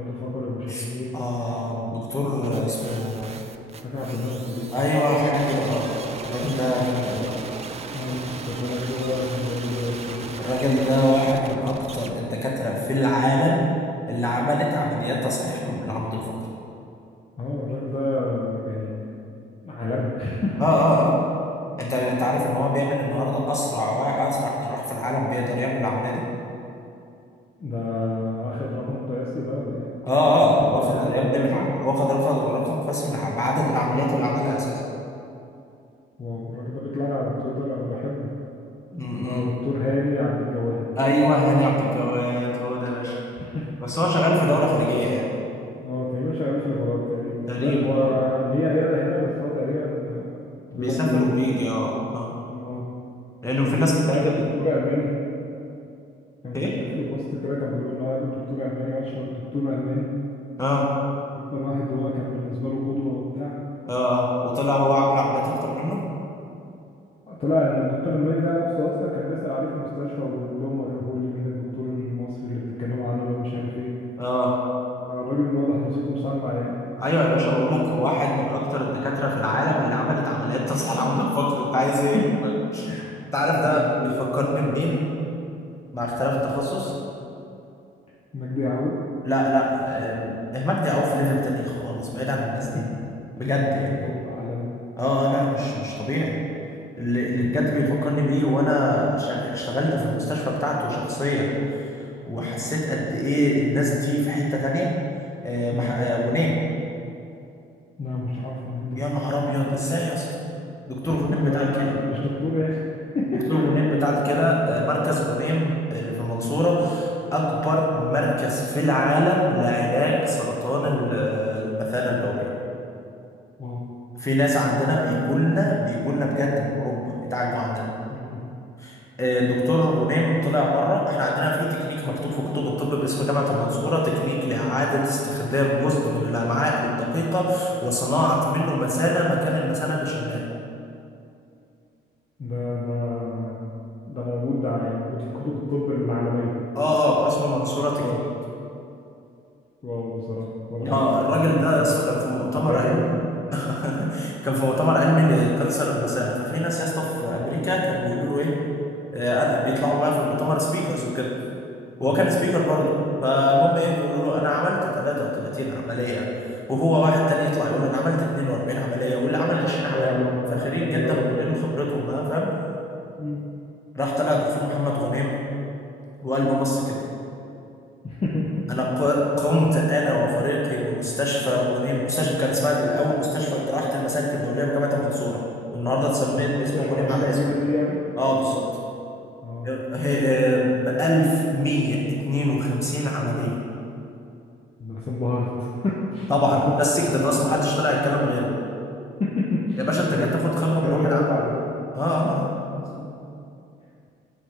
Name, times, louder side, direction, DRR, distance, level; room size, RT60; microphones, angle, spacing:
voice 1, 0.0-1.1 3.8-4.8 7.9-10.3 17.4-18.9 19.6-20.6 22.5-22.6 27.6-29.9 30.7-31.7 36.2-38.3 39.2-40.8 43.4-43.7 45.8-50.3 50.7-51.3 52.5-52.8 53.6-55.1 56.4-60.1 61.3-63.5 65.3-65.5 67.3-73.9 75.1-76.8 82.1-82.3 82.8-83.2 83.4-84.5 88.3-89.0 92.7-92.8 93.8-94.7 97.3-97.5 105.7-106.0 108.0-109.0 111.0-112.8 113.1-113.8 114.3-114.4 123.6-123.8 128.1-128.4 142.4-143.6 144.1-146.5 148.0-148.2 149.8-151.9 152.5-153.1 162.0-162.2 169.9-171.5 173.2-173.4 178.0-178.5 186.2-188.0 189.4-189.7 194.8-196.7 197.2-197.6 199.2-199.8 200.1-200.3 200.8-201.6, left 2 dB, 30° left, -4 dB, 0.9 m, -27 dB
voice 2, 1.1-3.3 4.7-6.0 6.2-7.3 10.4-13.7 14.1-16.2 20.6-21.1 21.8-26.2 30.0-34.8 38.9-39.4 41.0-43.2 43.8-45.3 47.5-48.1 50.7-52.3 53.4-54.4 56.5-56.7 60.6-60.9 63.9-66.0 74.2-74.6 77.0-83.0 83.3-85.1 85.9-86.9 89.2-92.8 93.4-94.0 95.0-96.3 97.0-101.8 102.2-104.9 105.4-106.6 109.0-110.3 110.9-111.9 113.5-122.5 124.1-127.9 128.8-140.4 146.7-148.0 150.8-153.1 153.5-158.5 159.1-161.3 162.0-162.9 163.2-170.1 170.5-172.5 173.9-175.4 176.2-177.0 178.7-185.4 185.7-187.4 188.2-188.6 189.6-193.6 196.3-198.5 199.8-201.3 201.9-202.5 202.8-203.1, left 1 dB, 15° left, -3 dB, 1.5 m, -23 dB
sound 1, 2.4-12.1, right 5 dB, 30° right, 0.4 m, -36 dB
7.3 x 4.4 x 4.8 m, 2.6 s
cardioid pair, 90°, 20 cm